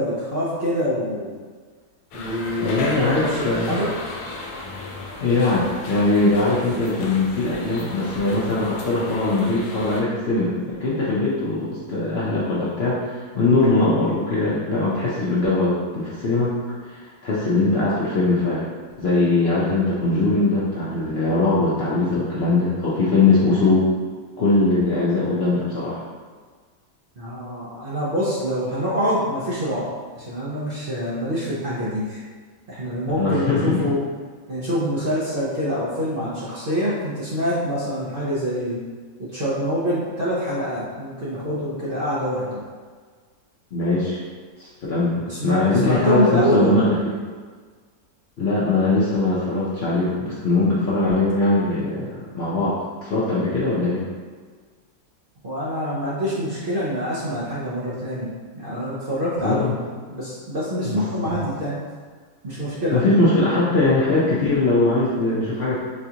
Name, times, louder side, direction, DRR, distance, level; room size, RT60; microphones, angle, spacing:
voice 1, 0.0-1.4 2.1-4.2 27.2-29.9 30.1-32.2 32.7-34.0 34.5-38.8 39.3-42.6 45.3-46.9 55.4-58.3 58.6-59.7 60.1-61.8 62.4-63.0 63.5-63.6, equal, 50° right, -9 dB, 0.7 m, -25 dB
sound 1, 2.1-10.0, left 2 dB, 90° left, 1.1 m, -34 dB
voice 2, 2.6-3.8 5.2-10.5 10.8-16.6 16.9-18.6 19.0-23.9 24.4-26.0 33.2-33.8 43.7-44.2 44.6-47.1 48.4-52.8 53.0-54.1 59.4-59.7 60.8-61.0 61.3-61.4 62.9-65.8, left 2 dB, 60° left, -8 dB, 0.7 m, -21 dB
4.1 x 2.4 x 2.8 m, 1.5 s
omnidirectional pair, 1.6 m